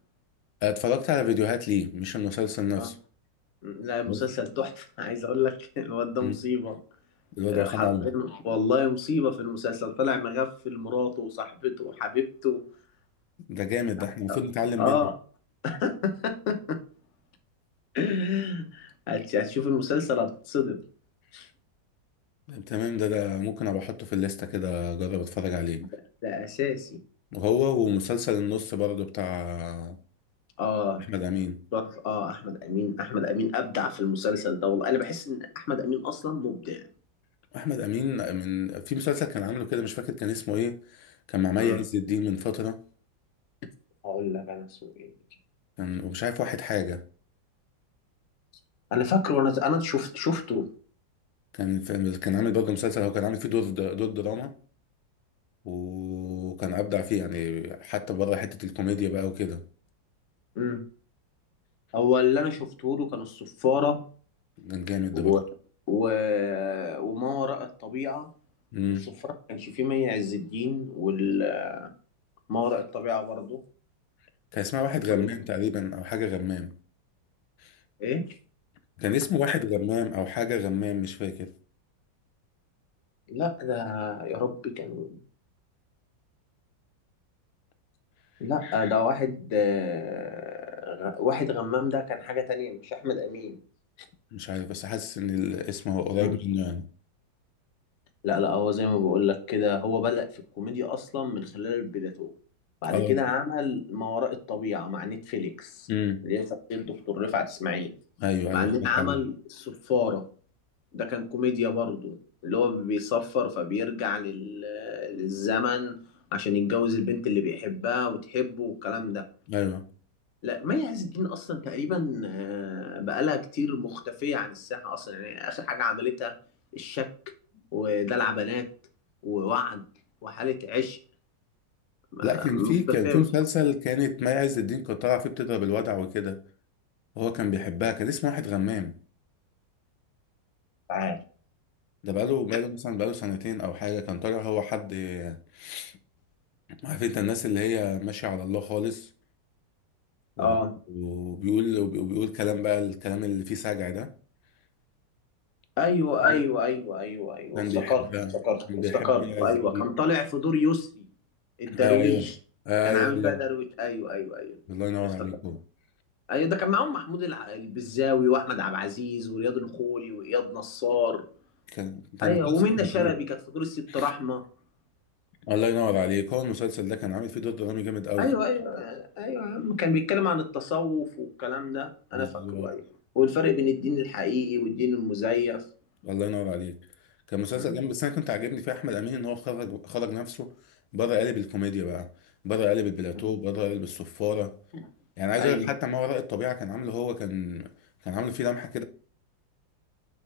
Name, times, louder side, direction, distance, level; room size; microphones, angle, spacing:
voice 1, 0.6-3.0 4.1-4.2 6.2-6.4 7.4-8.1 13.5-15.0 22.5-25.8 27.3-30.0 31.1-31.6 37.5-42.8 45.8-47.0 51.5-54.5 55.6-59.6 64.6-65.3 68.7-69.1 74.5-76.7 77.6-77.7 79.0-81.5 94.3-96.9 102.9-103.2 105.9-106.2 108.2-109.2 119.5-119.9 132.2-136.4 137.2-138.9 142.0-145.9 146.8-149.1 150.4-150.6 150.9-154.1 156.3-156.4 157.5-158.3 158.7-159.8 161.7-162.2 162.7-163.4 164.7-165.6 171.7-173.1 174.0-174.1 175.5-178.3 182.1-182.7 186.0-186.8 187.3-190.5 190.9-192.1 192.4-194.5 195.2-197.7 198.0-198.8, left 9 dB, 85° left, 1.4 m, -28 dB
voice 2, 3.6-6.8 7.5-12.6 14.3-14.4 14.8-15.1 15.6-16.8 17.9-20.8 21.3-21.5 26.2-27.0 30.6-31.0 31.7-36.8 41.6-41.8 44.0-45.1 48.9-50.7 60.6-60.8 61.9-64.0 65.1-65.4 65.9-68.3 69.5-71.9 72.5-73.6 75.1-75.3 78.0-78.3 79.5-79.6 83.3-85.2 88.4-93.6 96.2-96.4 98.2-102.3 102.8-105.9 106.2-107.9 108.5-110.2 110.9-112.2 112.4-116.0 116.3-119.3 120.4-126.3 126.7-127.1 127.7-128.7 129.2-129.8 130.2-131.0 132.1-133.2 140.9-141.2 150.4-150.7 155.8-158.1 158.3-161.1 161.6-162.3 162.8-164.6 166.3-171.2 172.2-174.4 178.2-182.8 183.1-185.6 187.5-187.8 195.4-195.7, left 6 dB, 55° left, 0.8 m, -28 dB
6.4 x 3.2 x 5.4 m
omnidirectional pair, 2.1 m